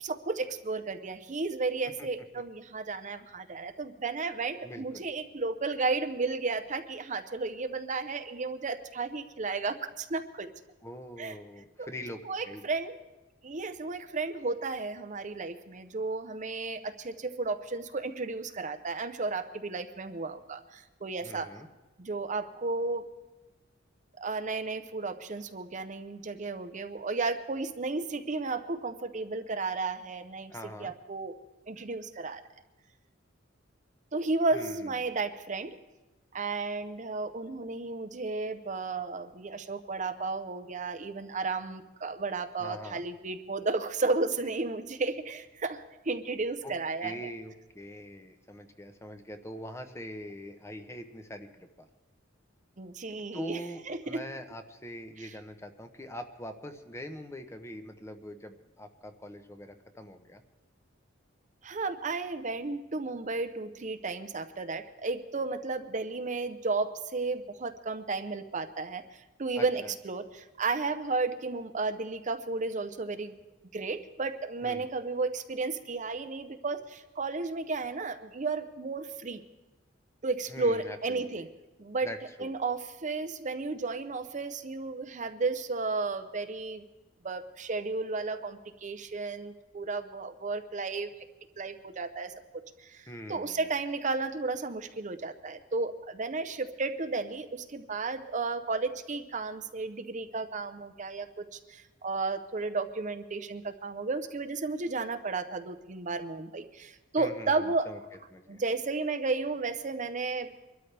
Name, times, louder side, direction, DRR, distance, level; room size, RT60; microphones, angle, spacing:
voice 1, 0.0-10.5 11.2-11.4 11.8-11.9 12.3-13.0 13.4-21.5 22.0-23.1 24.2-31.3 31.7-32.4 34.1-35.8 36.3-47.3 52.8-54.2 55.2-55.3 61.6-73.4 73.7-79.4 80.2-81.5 81.8-82.1 82.4-86.8 87.2-91.1 91.6-92.3 92.8-107.9 108.5-110.5, right 3 dB, 40° right, 9 dB, 0.7 m, -33 dB
voice 2, 4.6-5.1 10.8-12.6 21.2-21.7 30.5-30.9 34.5-34.8 42.6-43.0 46.6-46.7 47.0-51.7 53.3-60.4 69.6-69.9 74.6-74.9 80.5-81.4 82.0-82.5 93.1-93.6 107.2-108.0 108.3-108.6, equal, 15° left, 7 dB, 0.9 m, -43 dB
24.0 x 13.0 x 3.4 m, 1.1 s
head